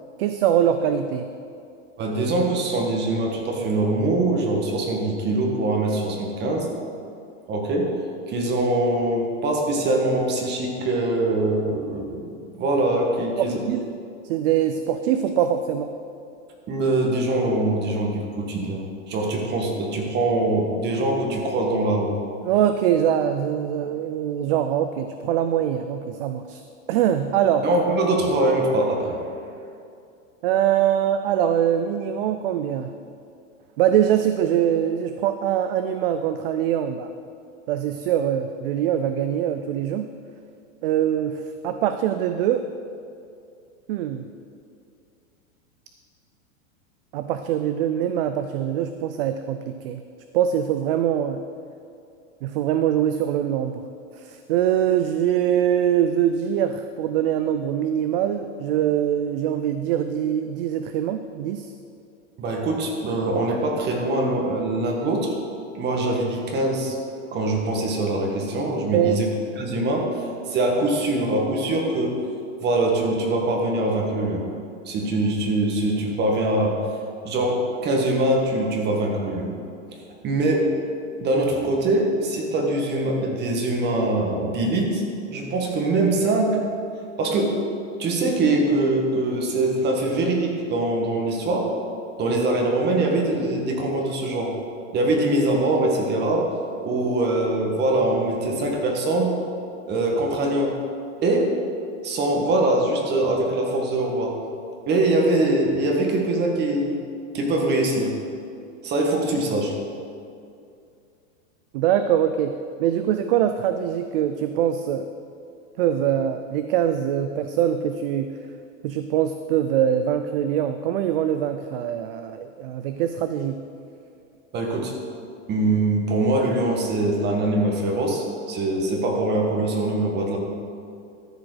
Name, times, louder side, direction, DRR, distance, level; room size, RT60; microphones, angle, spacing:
voice 1, 0.2-1.3 13.4-13.8 14.2-15.9 22.4-26.6 26.9-27.7 30.4-32.9 33.8-37.1 37.7-40.1 40.8-42.6 43.9-44.2 47.1-50.0 50.3-51.5 52.4-53.8 54.2-61.7 68.9-69.2 111.7-115.1 115.8-118.5 118.8-123.6, right 10 dB, 45° right, 9 dB, 0.4 m, -23 dB
voice 2, 2.0-6.7 7.5-7.9 8.3-12.3 12.6-13.6 16.7-22.2 27.6-29.2 62.4-65.4 65.8-67.0 67.3-69.3 69.6-72.2 72.6-74.4 74.9-76.8 77.2-79.5 79.9-80.7 81.2-85.0 85.3-86.6 87.2-87.6 88.0-91.7 92.2-94.5 94.9-96.5 96.8-99.3 99.9-100.8 101.2-101.5 102.0-104.4 104.9-106.9 107.3-108.1 108.8-109.7 124.5-124.9 125.5-130.4, right 2 dB, 25° right, 1 dB, 1.6 m, -23 dB
13.5 x 4.9 x 6.4 m, 2.4 s
supercardioid pair, 145°, 40 cm